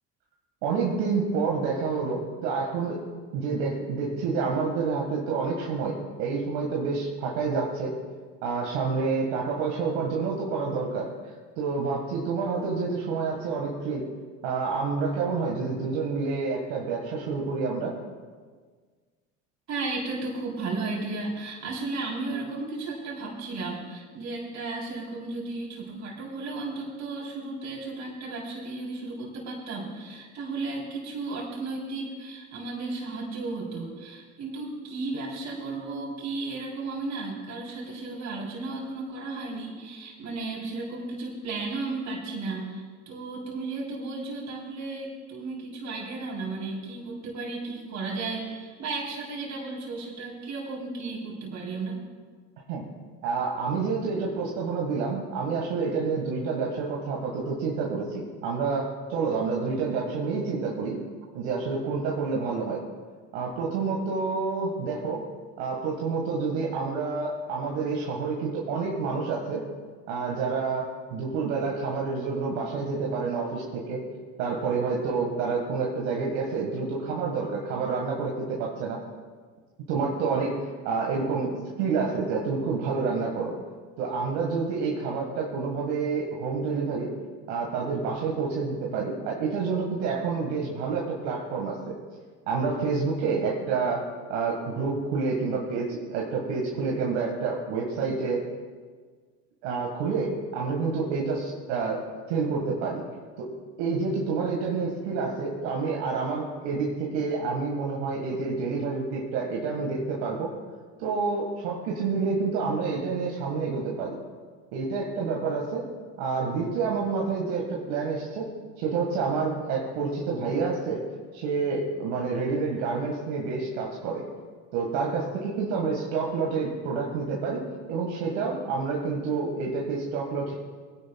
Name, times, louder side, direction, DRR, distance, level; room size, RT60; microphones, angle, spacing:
voice 1, 0.6-3.0 3.3-7.9 8.4-11.1 11.6-14.0 14.4-17.9 52.7-52.8 53.2-61.0 61.3-62.8 63.3-65.2 65.6-69.6 70.1-74.0 74.4-79.0 79.9-80.5 80.9-83.5 84.0-87.1 87.5-92.0 92.5-98.4 99.6-103.0 103.4-103.5 103.8-110.5 111.0-114.2 114.7-115.8 116.2-118.5 118.8-121.0 121.3-124.2 124.7-127.6 127.9-130.6, right 4 dB, 85° right, -2 dB, 1.7 m, -28 dB
voice 2, 19.7-52.0, right 3 dB, 55° right, -3 dB, 3.6 m, -34 dB
21.5 x 10.5 x 2.3 m, 1.5 s
supercardioid pair, 85°, 33 cm